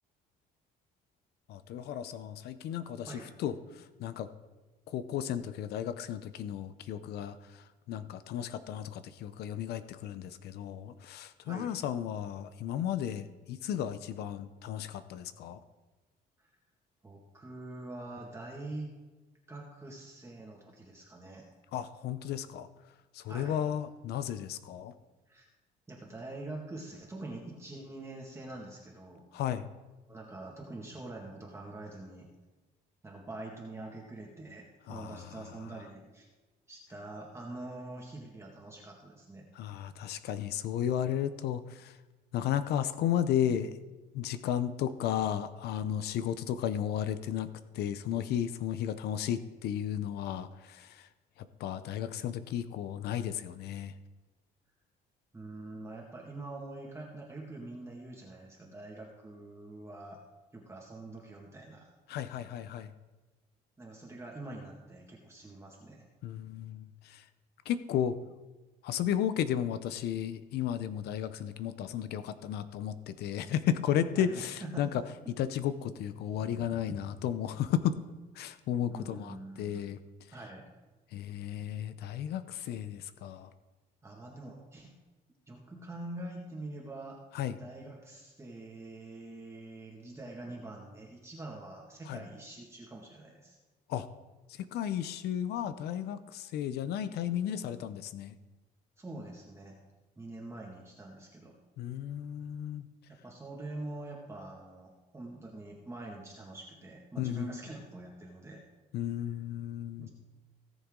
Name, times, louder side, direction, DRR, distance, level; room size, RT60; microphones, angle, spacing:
voice 1, 1.5-4.3 4.9-15.6 21.7-22.7 23.1-24.9 29.3-29.7 34.9-35.7 39.5-42.0 42.3-43.8 44.1-51.1 51.4-53.9 62.1-62.9 66.2-67.3 67.6-68.2 68.8-75.0 75.4-78.0 78.3-80.4 81.1-83.5 87.3-87.6 92.0-92.2 93.9-94.1 94.5-98.3 101.8-102.9 107.2-107.6 108.9-110.1, left 10 dB, 75° left, 12 dB, 0.7 m, -34 dB
voice 2, 17.0-18.9 19.5-21.5 23.3-23.6 25.3-25.5 25.9-29.3 30.1-32.3 33.0-36.3 36.7-39.4 55.3-60.2 60.5-61.9 63.8-66.1 74.2-74.8 78.9-79.9 80.3-80.7 84.0-84.9 85.5-87.2 87.4-93.6 99.0-99.8 100.2-101.6 103.1-108.6 110.0-110.1, right 2 dB, 15° right, -2 dB, 1.9 m, -45 dB
sound 1, 75.7-81.8, right 6 dB, 45° right, 1.2 m, -55 dB
18.0 x 7.2 x 3.8 m, 1.2 s
cardioid pair, 110°, 17 cm